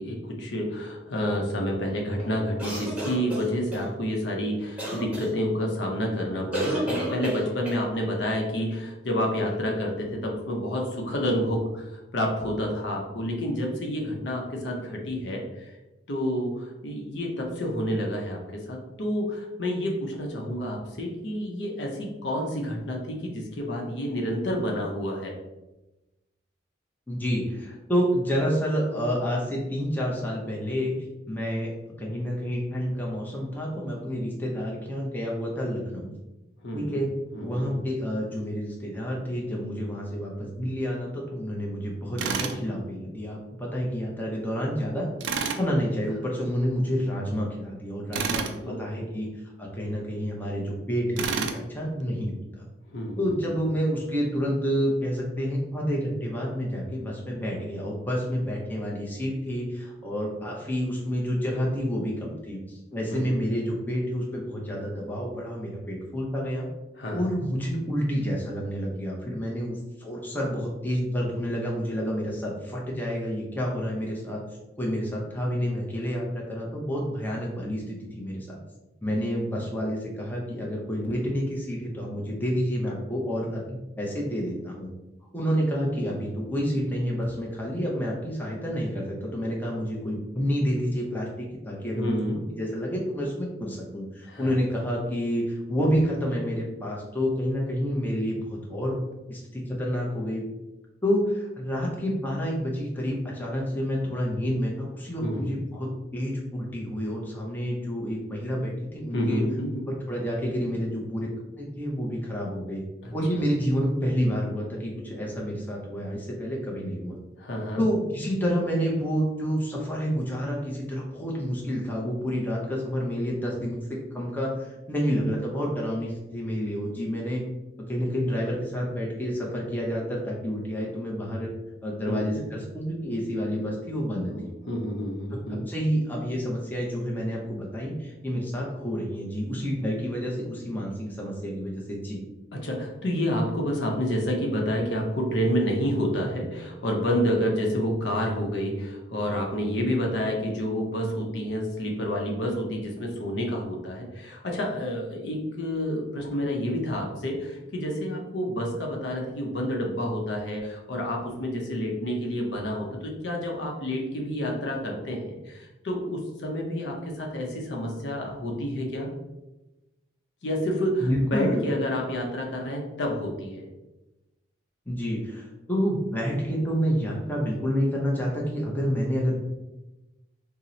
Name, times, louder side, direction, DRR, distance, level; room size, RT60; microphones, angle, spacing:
voice 1, 0.0-15.8 16.1-25.3 36.6-37.1 37.3-37.8 48.6-49.1 52.9-53.4 63.1-63.3 67.0-67.3 75.1-75.2 91.9-92.4 94.2-94.5 105.2-105.5 109.1-109.8 113.0-113.1 117.4-117.9 132.1-132.4 134.3-135.6 142.5-169.1 170.4-173.7, equal, 70° left, 0 dB, 0.6 m, -29 dB
Walk footsteps, 2.2-2.5 3.1-3.3 4.0-4.2 4.9-5.1 5.9-6.1 6.7-6.9 7.6-7.9 8.6-8.8 9.5-9.7, left 1 dB, 35° left, 1.0 m, -49 dB
sound 1, 2.6-3.8 4.8-5.3 6.5-7.8, right 1 dB, 10° right, 0.8 m, -30 dB
voice 2, 27.1-30.9 31.3-31.7 32.0-36.1 36.7-37.1 37.4-45.1 45.6-49.3 49.6-52.7 53.2-66.7 67.1-74.4 74.8-78.6 79.0-84.9 85.3-99.0 99.3-100.4 101.0-109.4 109.9-112.8 113.1-117.2 117.8-123.8 124.1-127.4 127.9-131.5 131.8-134.5 135.5-142.2 171.0-171.6 174.9-179.4, equal, 10° left, -3 dB, 0.5 m, -29 dB
Tools, 42.2-42.6 45.2-45.6 48.1-48.6 51.2-51.6, right 5 dB, 75° right, 0.3 m, -29 dB
2.8 x 2.0 x 3.7 m, 1.0 s
head